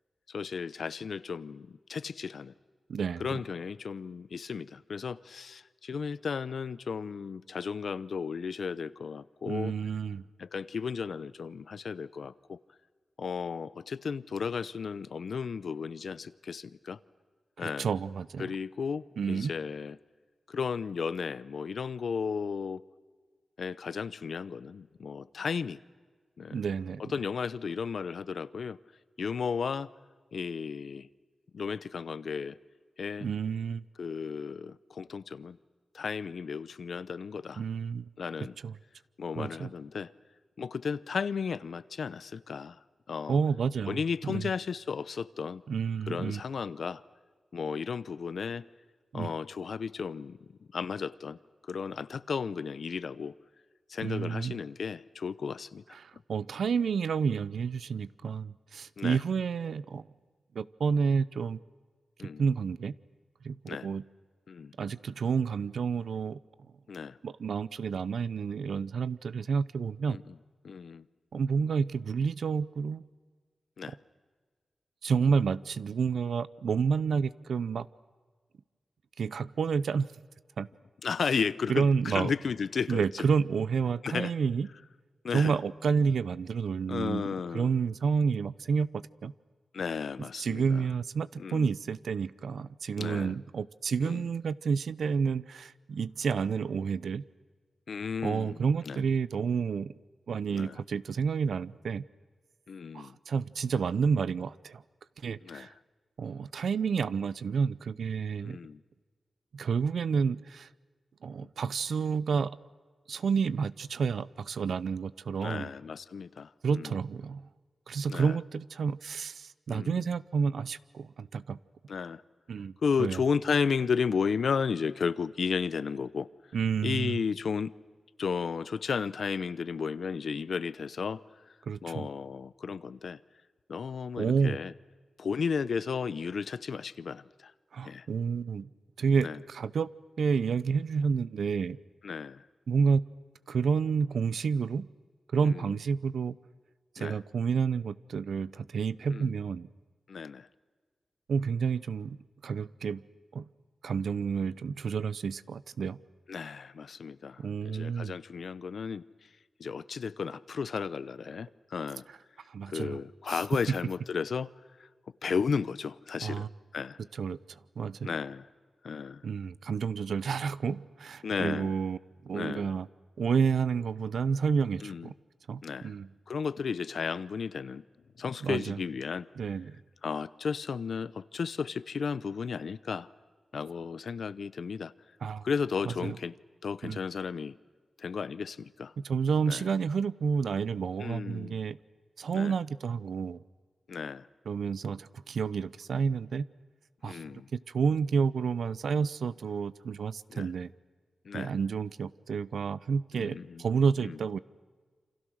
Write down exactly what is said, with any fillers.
사실 자신을 좀 채찍질하는 네. 그런 경향이 좀 있습니다. 그래서 지금은 일단은 좀 자존감도 올리셔야 될 것 같고 음. 약간 기분 전환을 좀 하셔야 될 것 같고 어 어쨌든 돌아갈 수는 없는 부분이지 않겠습니까? 예. 그쵸. 맞아요. 그리고 음. 이제 그런 연애 뭐 이런 거에 가장 중요한 거는 뭐 타이밍. 네. 네네네. 어떤 영화에서도 이런 말을 하더라고요. 유머와 이 로맨틱한 관계의 음. 그 공통점은 "타이밍이 매우 중요하다는 음. 거다."라는 그쵸, 그쵸. 뭐 말을 맞아요. 하던데 뭐 그때는 '타이밍이 안 맞지 않았을까?' 어 어 맞아요. 본인이 네. 통제하실 수 없었던 음 그런 음. 상황과 뭐 이런 부분에 어 음. 조합이 좀 안 맞았던 그런 안타까운 그냥 일이라고 생각을 음. 하시는 게 좋을 것 같습니다. 어 타이밍이라고 이야기해 주시니까 네. 이후에 어 몇 번의 좀 음. 깊은 관계 그리고 네. 뭐 음. 아직도 좋은 감정으로 어 네. 마 마음속에 남아 있는 이런 사람들을 생각해 보면 음음. 음. 어 뭔가 이렇게 물리적으로 어 네. 정말 마치 누군가가 못 만나게끔 막 이렇게 각본을 짜 놓은 듯한 아 예. 그런 그런 그런 막 느낌이 들 때가 네 있죠. 그런 오해와 네. 타이밍이 정말 네. 엇갈리게 만들어 놓은 어. 그런 상황이 막 생겼거든요. 네. 그래서 맞습니다. 지금이야 스마트폰이 음. 있을 때니까 네. 지금은 없 음. 지금 같은 시대에는 있지 않을 오해들 어 음. 그런 네. 것들이 너무 많이 네. 갑자기 또 생각이 나는데 아 음. 참 진짜 맞는 말인 것 같아요. 그게 네. 어 타이밍이 안 맞으면 그게 음. 결국에는 어 박수가 손이 마주쳐야 박수가 나는 것처럼 네. 맞습니다. 음. 그렇더라고요. 그래서 그런 네. 것들이 참 나중에 음. 생각하면 아쉽고 안타깝고 네. 음 그 그래요. 좋은 타이밍들이 모이면 이제 결국 인연이 되는 거고 음. 이 좋은 저 좋지 않은 타이밍들이 모이면 이제 이별이 돼서 그렇죠. 뭐 그런 건데 너무 오. 이렇게 본인에게서 이유를 찾지 마시기 바랍니다. 예. 오 되게 네. 가볍게 이야기해 주셨는데 네. 뭔가 그런 공식으로 그런 음. 방식으로 제가 네. 고민하는 것들을 다 대입해 음. 보면 네네. 어 굉장히 좀 가볍게 어 감정을 좀 조절할 수 있을 것 같은데요. 네. 맞습니다. 이제 음. 가장 중요한 거는 이제 어찌 됐건 앞으로 살아갈 날에 어 아 맞아요. 그 과거의 잘못들에서 어 배우는 거죠 사실은. 아 예. 그렇죠, 그렇죠. 맞아요. 네. 예. 음 감정 조절 잘하고 네. 그리고 네. 뭔가 오해하는 것보단 설명해 주고 음. 그쵸? 네. 음. 그런 것들이 이제 자양분이 되는 맞아요. 성숙해지기 위한 네네. 아 '어쩔 수 없는 어쩔 수 없이 필요한 부분이 아닐까.'라고 생각이 듭니다. 아 그래서 더 좋은 맞아요. 괜 더 음. 괜찮은 사람이 된 거 아니겠습니까? 점점 네. 시간이 흐르고 나이를 먹어가는 음. 게 네. 서운하기도 하고 네. 그러면서 자꾸 기억이 이렇게 쌓이는데 '아 음. 이렇게 좋은 기억으로만 쌓였어도 참 좋았을 네. 텐데 이 네. 안 좋은 기억들과 함께 음음음. 버무려져 음. 있다 보니'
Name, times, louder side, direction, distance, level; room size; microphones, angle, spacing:
voice 1, 0.3-2.5 3.2-9.7 10.4-12.6 13.2-17.0 17.6-17.9 18.4-20.0 20.5-22.8 23.6-25.8 26.4-26.6 27.0-28.8 29.2-29.9 30.3-31.1 31.5-32.6 33.0-33.3 34.0-35.6 35.9-37.6 38.2-38.6 39.2-40.1 40.6-42.8 43.1-43.4 43.9-45.6 46.1-47.0 47.5-48.7 49.1-51.4 51.7-53.3 53.9-55.8 59.0-59.2 62.2-62.4 63.7-63.9 64.5-64.7 66.9-67.2 70.1-70.2 70.6-71.0 73.8-74.0 81.0-83.3 84.0-84.3 85.2-85.5 86.9-87.7 89.7-90.9 91.4-91.7 93.0-93.4 94.0-94.3 97.9-99.0 100.5-100.8 102.7-103.2 105.4-105.7 108.4-108.8 115.4-116.9 118.1-118.4 119.7-120.1 121.9-122.2 122.8-126.3 126.8-127.7 128.2-131.2 131.8-133.2 133.7-134.7 135.2-137.5 137.8-138.1 139.2-139.4 142.0-142.4 145.4-145.8 147.0-147.2 149.1-149.3 150.1-150.5 156.3-159.0 159.6-162.0 162.7-164.5 164.8-164.9 165.2-166.5 166.7-167.0 168.0-168.5 168.8-169.2 171.2-171.7 172.3-172.7 174.8-175.1 175.6-175.9 176.3-177.8 178.2-179.3 180.0-183.1 183.5-184.9 185.4-186.3 186.6-187.6 188.0-188.9 189.5-189.6 191.0-191.6 192.3-192.5 193.9-194.3 197.0-197.5 200.3-200.5 201.2-201.5 203.1-203.6 204.0-204.2, left 6 dB, 75° left, 0.7 m, -34 dB
voice 2, 2.9-3.4 9.5-10.2 17.6-18.5 19.2-19.5 26.5-27.1 33.2-33.8 37.6-38.1 38.6-38.7 39.4-39.7 43.3-44.5 45.7-46.4 49.1-49.3 54.0-54.6 56.0-60.0 60.5-61.6 62.4-62.9 63.4-64.0 64.8-66.4 67.2-70.2 71.3-73.0 75.0-77.9 79.2-80.1 80.6-80.7 81.7-82.3 82.9-84.7 85.3-87.3 87.5-89.3 90.4-97.2 98.2-99.9 100.3-102.0 102.9-104.8 105.2-105.7 106.2-108.6 109.5-110.7 111.2-112.6 113.1-115.7 116.6-117.5 117.9-121.6 122.5-122.7 123.0-123.2 126.5-127.2 131.7-132.1 134.2-134.6 137.7-138.7 139.0-139.9 140.2-141.8 142.7-143.2 143.5-144.9 145.3-146.4 147.0-149.7 151.3-152.2 152.4-153.0 153.3-153.5 153.8-156.0 157.4-158.2 162.5-163.0 163.3-163.4 166.2-166.5 167.1-167.4 167.8-168.2 169.2-172.0 172.2-172.9 173.2-175.1 175.5-176.1 178.4-178.8 179.4-179.8 185.2-185.4 185.9-186.2 186.8-187.0 189.0-191.8 192.2-193.4 194.5-196.5 197.0-200.7 201.3-204.4, right 6 dB, 85° right, 0.7 m, -30 dB
28.5 x 26.5 x 6.4 m
wide cardioid pair, 85°, 0 cm